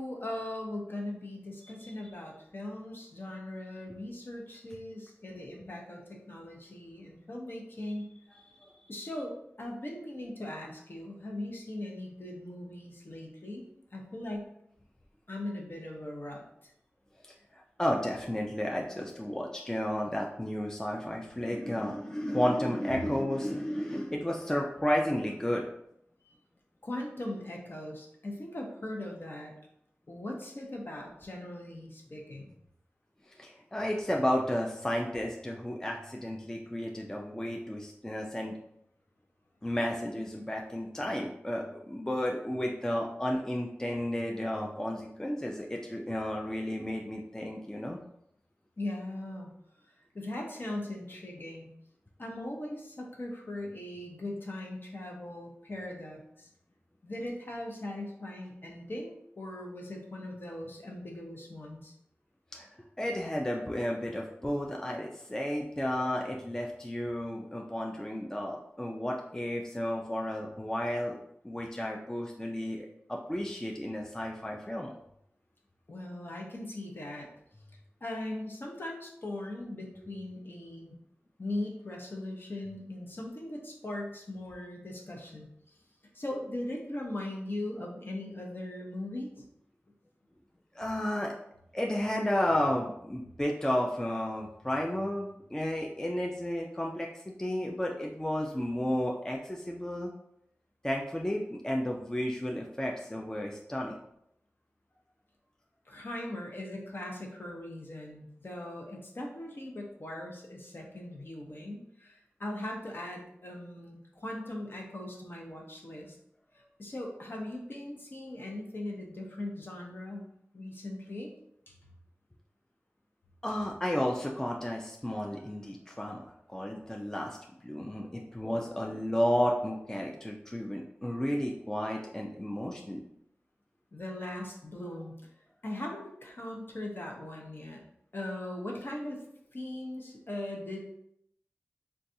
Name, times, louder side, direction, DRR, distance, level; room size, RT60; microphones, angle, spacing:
voice 1, 0.0-8.1 8.9-14.5 15.3-16.7 26.2-26.3 26.8-29.6 30.1-32.5 48.8-49.5 50.1-51.7 52.2-56.5 57.0-61.9 75.9-77.3 78.0-80.9 81.4-85.5 86.1-89.4 105.9-116.2 116.5-120.3 120.5-121.3 121.7-121.8 133.9-135.2 135.6-137.8 138.1-139.2 139.5-140.8, left 1 dB, 50° left, 0 dB, 0.7 m, -39 dB
voice 2, 1.6-1.9 8.6-8.7 17.5-25.7 33.3-38.5 39.6-48.0 62.5-62.7 63.0-71.2 71.4-74.9 90.7-91.3 91.7-97.1 97.4-100.1 100.8-104.0 123.4-126.2 126.5-127.4 127.6-133.0, left 1 dB, 15° left, 0 dB, 0.3 m, -32 dB
3.9 x 2.3 x 2.6 m, 0.75 s
wide cardioid pair, 80°, 5 cm